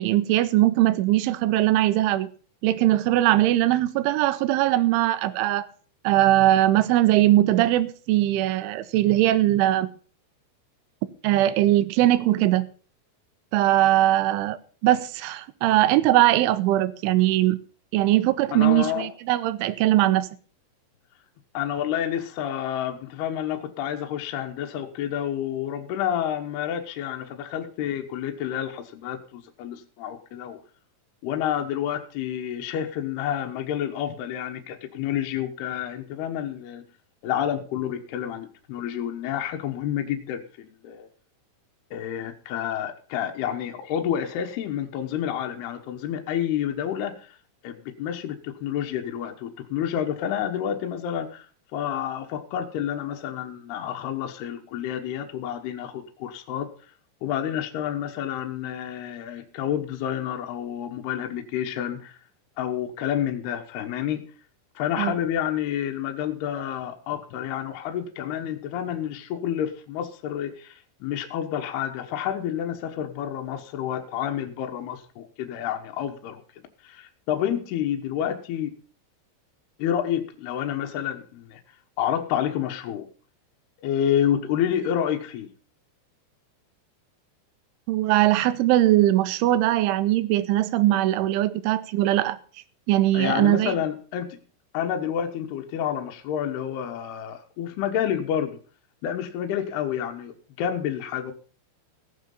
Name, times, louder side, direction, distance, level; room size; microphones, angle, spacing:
voice 1, 0.0-2.3 2.6-5.7 6.0-9.9 11.2-12.7 13.5-14.6 14.8-17.6 17.9-20.3 65.0-65.1 87.9-92.4 92.9-93.7, right 14 dB, 85° right, 3.3 m, -20 dB
voice 2, 18.5-19.1 21.5-30.6 31.2-36.9 37.2-41.1 41.9-47.4 47.6-51.5 51.7-56.7 57.2-62.2 62.6-64.2 64.8-76.4 76.8-78.8 79.8-81.6 82.0-83.1 83.8-85.5 93.1-94.4 94.7-98.6 99.0-101.3, left 10 dB, 70° left, 2.8 m, -29 dB
16.0 x 9.0 x 5.5 m
omnidirectional pair, 5.4 m